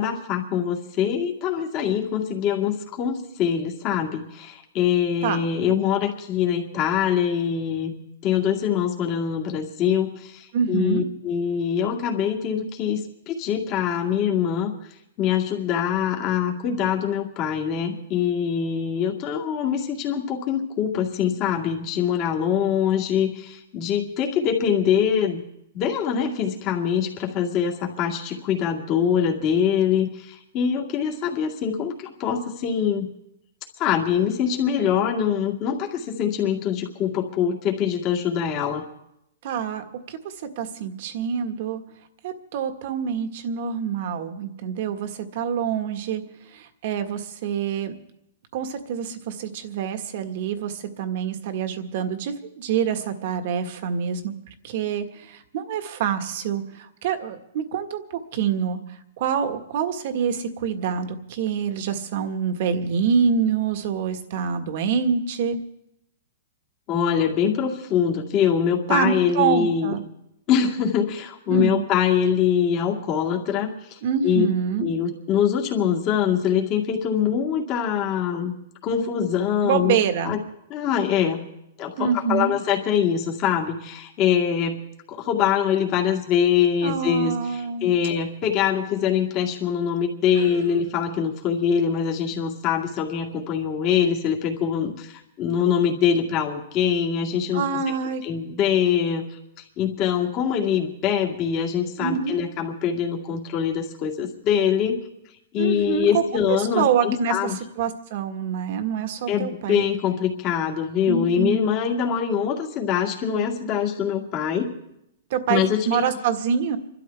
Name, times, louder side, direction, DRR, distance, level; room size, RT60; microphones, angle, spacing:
voice 1, 0.0-7.9 8.2-14.7 15.2-25.4 25.7-33.1 33.8-38.8 66.9-69.9 70.5-74.0 74.2-74.5 74.8-78.5 78.8-80.0 80.3-80.4 80.7-81.4 81.8-84.8 85.1-97.8 98.2-99.4 99.8-105.0 105.5-107.6 109.3-114.7 115.5-116.0, left 8 dB, 35° left, 0 dB, 2.2 m, -23 dB
voice 2, 10.5-11.0 39.4-40.2 40.6-41.8 42.2-46.2 46.5-47.9 48.5-54.3 54.6-58.0 58.3-58.8 59.2-65.6 68.9-70.0 71.5-71.8 74.0-74.9 79.6-80.3 82.0-82.5 86.8-87.9 90.4-90.6 97.5-98.2 102.0-102.4 105.6-106.2 106.5-109.9 111.1-111.6 115.3-116.8, right 7 dB, 55° right, 7 dB, 1.6 m, -26 dB
29.0 x 12.5 x 3.5 m, 0.81 s
hypercardioid pair, 145°, 0 cm